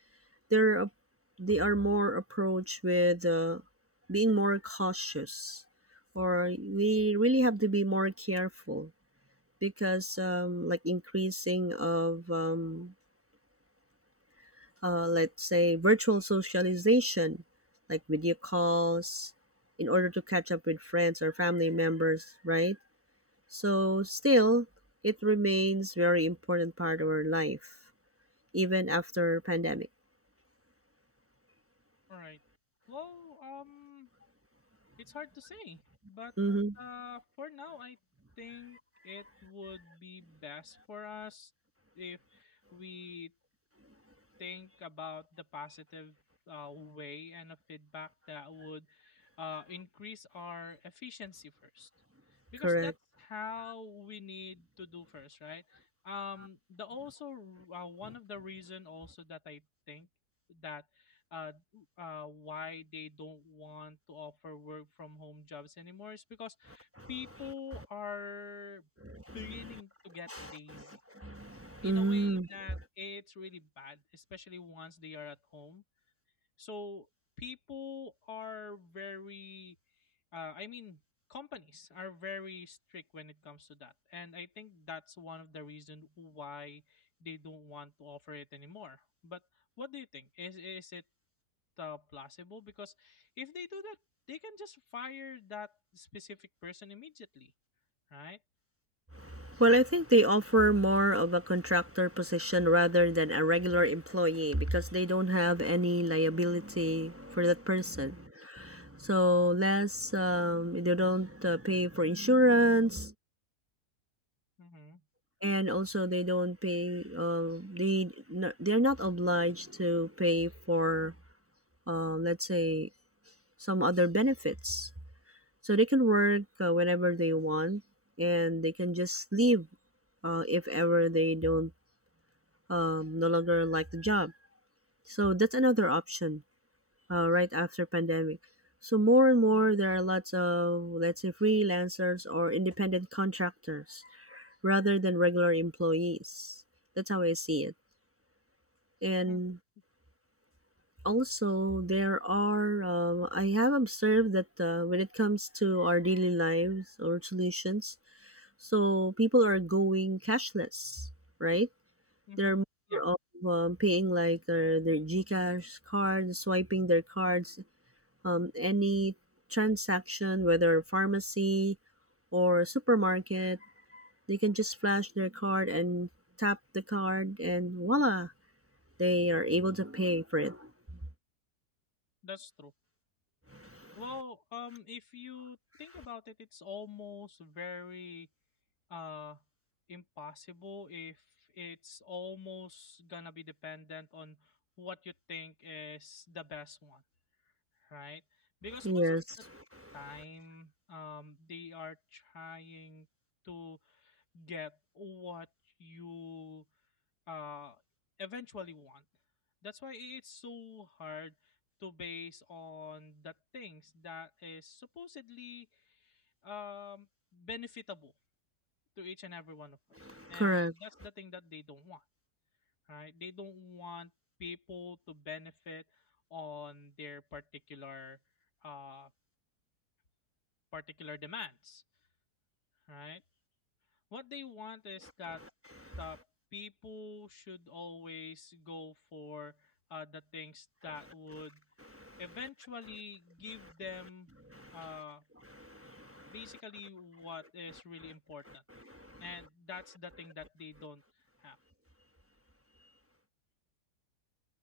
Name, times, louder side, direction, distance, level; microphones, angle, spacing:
voice 1, 0.5-0.9 1.4-3.6 4.1-5.6 6.1-8.9 9.6-12.9 14.8-17.4 17.9-19.3 19.8-22.8 23.5-24.7 25.0-27.7 28.5-29.9 36.4-36.7 52.6-52.9 67.0-67.3 69.0-69.6 70.3-72.8 99.1-113.1 115.4-121.1 121.9-122.9 123.7-124.9 125.6-127.8 128.2-129.7 130.2-131.7 132.7-134.3 135.1-136.4 137.1-138.4 138.8-146.6 147.0-147.7 149.0-149.6 151.0-157.9 158.2-158.3 158.6-161.1 161.4-161.7 162.4-162.6 162.9-167.6 168.2-169.1 169.5-171.8 172.3-173.6 173.9-176.1 176.4-178.3 179.0-180.7 183.5-184.2 198.7-200.2 220.0-220.7 235.0-236.2 240.8-241.1 241.3-241.4 241.8-242.5 243.6-244.1 244.5-245.0 245.4-246.6 247.7-247.8 248.5-249.5, equal, 15° right, 0.5 m, -29 dB
voice 2, 32.1-32.4 32.9-34.1 35.0-35.8 36.1-36.3 36.8-38.0 38.4-38.8 39.0-41.5 42.0-43.3 44.4-46.2 46.5-51.9 52.5-52.9 53.2-60.1 60.5-68.9 69.3-71.0 71.8-75.8 76.6-77.1 77.4-79.8 80.3-81.0 81.3-89.4 89.8-91.0 91.8-94.0 94.3-97.5 98.1-98.4 107.8-108.1 114.6-115.0 139.5-139.7 149.2-149.4 162.3-162.5 162.9-163.0 182.2-182.7 184.0-188.3 188.9-189.4 189.9-197.0 197.8-198.2 198.6-199.2 199.9-203.1 203.4-205.5 205.8-206.6 207.3-207.8 208.2-209.0 209.6-211.5 211.8-218.1 219.0-222.0 222.9-224.1 224.4-226.0 226.3-228.2 228.6-229.1 230.7-231.8 232.9-233.2 234.1-235.4 236.0-236.2 236.5-241.6 242.2-244.3 244.7-245.3 246.3-248.6 249.2-251.0 251.4-251.6, left 5 dB, 65° left, 2.8 m, -46 dB
omnidirectional pair, 1.8 m